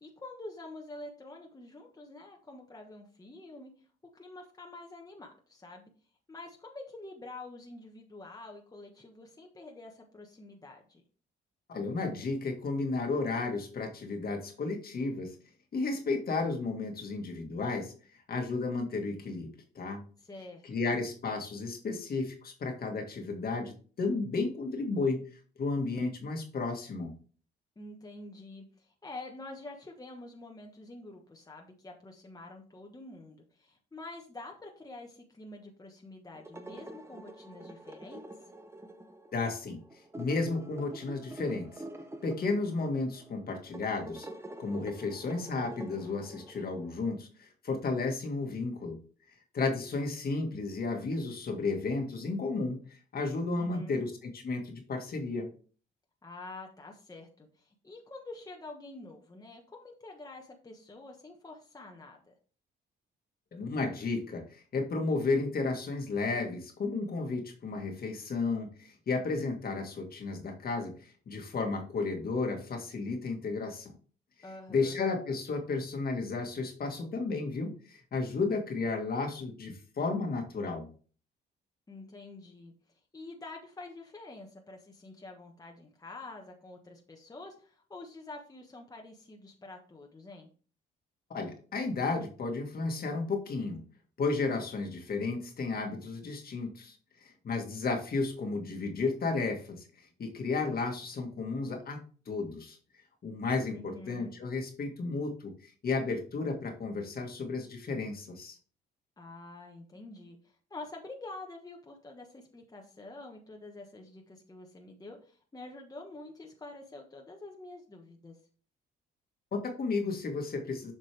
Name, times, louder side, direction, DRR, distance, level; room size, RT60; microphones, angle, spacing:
voice 1, 0.0-3.7 4.1-5.9 6.3-11.0 20.2-20.8 27.8-38.2 53.6-54.0 56.2-62.3 74.4-75.0 81.9-82.7 83.1-90.5 103.7-104.3 109.2-118.4, left 2 dB, 20° left, 1 dB, 1.3 m, -47 dB
voice 2, 11.7-15.3 15.7-17.9 18.3-20.0 20.6-25.2 25.6-27.1 39.3-39.8 40.2-41.8 42.2-44.3 44.6-49.0 49.5-55.5 63.5-73.9 74.7-80.9 91.3-93.8 94.2-97.0 97.2-99.9 100.2-102.0 102.3-102.8 103.2-108.6 119.5-120.9, left 3 dB, 50° left, 3 dB, 1.8 m, -33 dB
sound 1, 36.3-47.1, right 1 dB, 15° right, 0.9 m, -47 dB
7.7 x 5.2 x 3.4 m, 0.40 s
cardioid pair, 90°, 20 cm